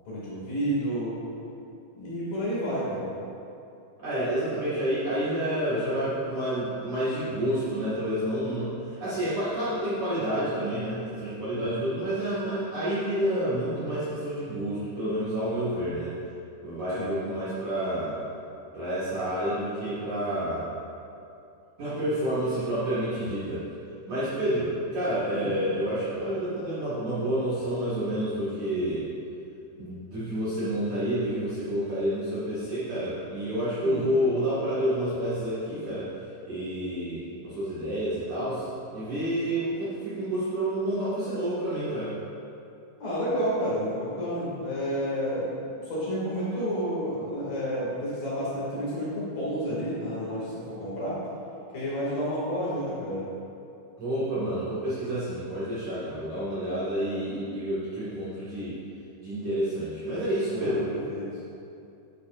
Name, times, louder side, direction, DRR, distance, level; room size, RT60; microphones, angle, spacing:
voice 1, 0.1-1.2 2.0-3.1 11.5-11.9 17.0-17.2 25.3-25.6 33.8-34.1 43.0-45.5 45.8-51.2 51.7-53.3 60.5-61.3, equal, 50° left, -8 dB, 3.5 m, -30 dB
voice 2, 4.0-16.1 16.6-18.2 18.7-20.6 21.8-23.6 24.1-29.1 29.8-36.1 36.5-38.7 38.9-42.1 54.0-58.8 59.2-60.9, right 1 dB, 55° right, -11 dB, 2.3 m, -29 dB
11.5 x 9.9 x 2.5 m, 2.7 s
omnidirectional pair, 5.7 m